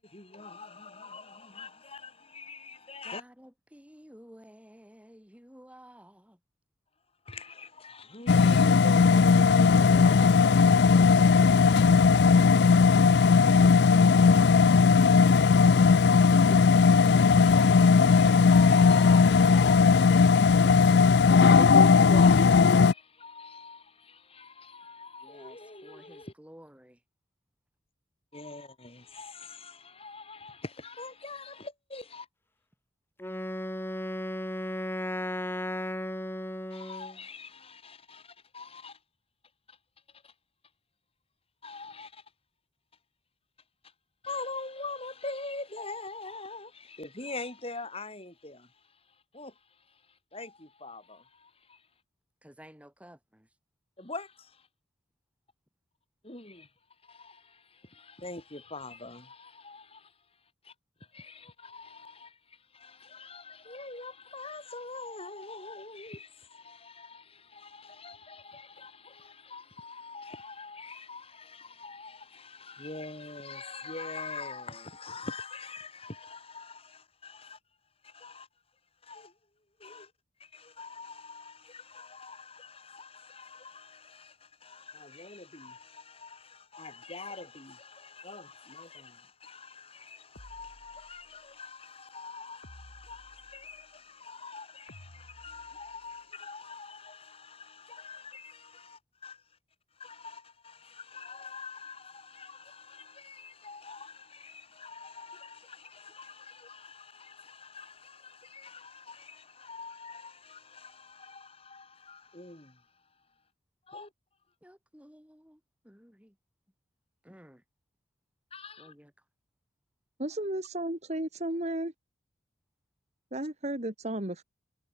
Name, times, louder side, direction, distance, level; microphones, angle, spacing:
voice 1, 0.0-3.2 7.2-10.3 16.3-16.6 16.9-19.8 21.4-26.3 28.3-32.3 36.7-39.0 39.7-39.8 40.1-40.3 41.6-42.3 43.8-43.9 44.2-51.9 54.0-54.7 56.2-56.7 57.0-60.2 60.6-60.7 61.1-77.6 78.0-78.5 79.0-79.3 79.8-80.1 80.4-99.4 99.9-113.0 113.9-114.1 118.5-118.9, left 3 dB, 30° left, 7.8 m, -44 dB
voice 2, 3.0-6.4 12.7-15.7 25.2-27.0 52.4-53.5 114.6-116.4 117.2-117.6 118.8-119.1, equal, 5° right, 7.1 m, -54 dB
sound 1, 8.3-22.9, left 5 dB, 60° left, 0.4 m, -19 dB
Wind instrument woodwind instrument, 33.2-37.2, left 1 dB, 10° left, 4.8 m, -35 dB
sound 2, 90.3-91.4 92.6-93.9 94.9-96.1, equal, 80° left, 7.5 m, -54 dB
voice 3, 120.2-121.9 123.3-124.4, right 1 dB, 35° right, 2.8 m, -33 dB
head